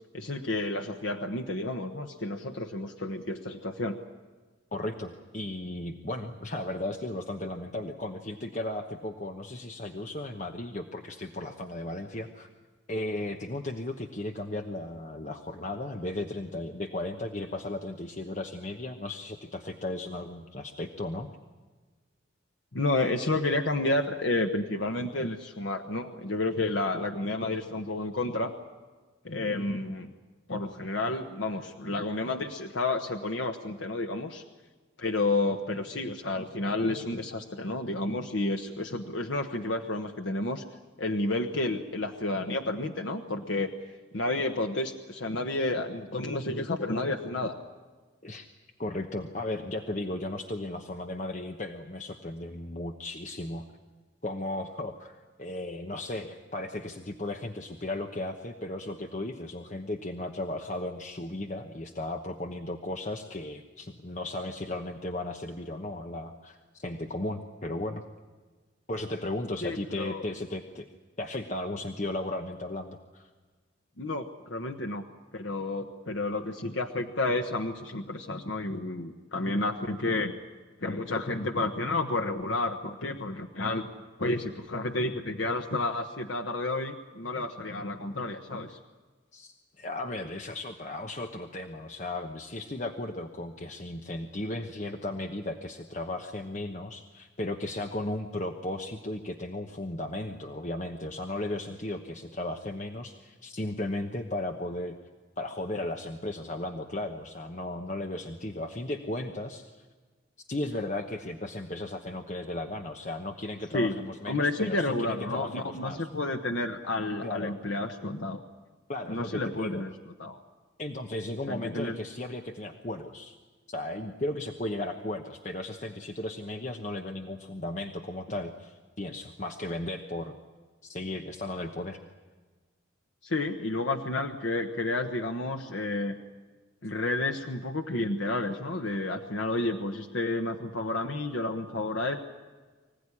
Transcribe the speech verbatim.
Es el que la sociedad permite, digamos, ¿no? Es que nosotros hemos permitido esta situación. Correcto. Y bueno, la verdad es que es bastante lamentable. Con decirte que ahora hace poco, no sé si es Ayuso en Madrid, yo porque estoy por la zona de Valencia, eh, tengo entendido que quiere cambiar la, la jornada, en vez de treinta, de cuarenta quiere pasar a treinta y siete horas y media. No sé si a ti te afecta eso en algún aspecto o no. No, eso lo quería cambiar eh, principalmente el sumar, ¿no? Yo creo que la, la Comunidad de Madrid está un poco en contra. Eh, por lo general, vamos, la Comunidad de Madrid se, estaba, se ponía bastante, ¿no? Digamos, pero, pero sí, o sea, al final es un desastre, ¿no? Digamos, y es, eso es uno de los principales problemas que tenemos, el nivel que el- la ciudadanía permite, ¿no? Porque nadie protesta, o sea, nadie, todo el mundo se queja, pero nadie hace nada. Correcto. A ver, ya te digo, yo no estoy en la zona de Madrid, pero me sorprende muchísimo cómo, eh, no sé, parece que este tipo de gente supiera lo que hace, pero es lo que tú dices, son gente que no ha trabajado en su vida y está proponiendo cosas que no saben si realmente van a servir o no a la gente común. Pero bueno, por eso te pregunto si a Sí, ti te, te, se pero te, te- te afecta en algún sentido laboralmente hablando. no, realmente no, pero, pero lo que sí que afecta es a muchas empresas, ¿no? Y mm, también hace que, que a mucha gente para decir, no lo puedes regular. ¿Por qué? Porque al final, oye, si tu jefe te dice te quedas hasta las siete de la tarde hoy, no le vas a llegar la contraria, ¿sabes? A ver, esa es otra, es otro tema. O sea, sí estoy de acuerdo con que se incentive en cierta medida que se trabaje menos, pero que sea con un propósito y que tenga un fundamento, obviamente. O sea, no le veo sentido que se trabaje menos simplemente para poder, para joder a las empresas, hablando claro. O sea, no, no le veo sentido. A fin de cuentas, sí es verdad que ciertas empresas hacen lo que les dé la gana. O sea, no quieren que Sí, trabajemos hombre, menos, eso hay pero que sí quieren que regularlo, ¿no? No, trabajemos no se más. puede tener al, al Claro, empleado explotado. claro, es No lo se que le te puede tener digo. explotado. Entonces llega O un sea, hay que momento en el que tener. sí habría que tener acuerdos. O sea, y creo que se puede llegar a acuerdos, pero esas treinta y siete horas y medias no le veo ningún fundamento como tal, pienso, más que vender por seguir estando en el poder. Sí, y luego al final que creas, digamos, eh, redes un poco clientelares, ¿no? De al final, oye, pues este me hace un favor a mí, yo le hago un favor a él.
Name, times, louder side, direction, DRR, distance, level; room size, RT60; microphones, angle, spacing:
voice 1, 0.1-4.0 22.7-28.5 29.2-30.1 30.5-34.4 35.0-40.6 41.0-43.7 44.1-47.6 69.6-70.2 74.0-75.0 75.3-80.3 80.8-83.9 84.2-88.8 113.7-114.0 114.3-118.4 119.1-119.9 120.2-120.4 121.5-122.0 133.2-136.2 136.8-142.2, left 2 dB, 70° left, 4 dB, 1.2 m, -30 dB
voice 2, 4.7-12.5 12.9-21.3 48.2-48.5 48.8-53.7 54.2-68.0 68.9-70.9 71.2-73.3 89.3-105.0 105.4-109.7 110.5-116.1 117.2-117.6 118.9-119.8 120.8-123.3 123.7-130.3 130.8-132.0, left 1 dB, 35° left, 4 dB, 1.1 m, -35 dB
25.0 x 16.5 x 9.9 m, 1.4 s
head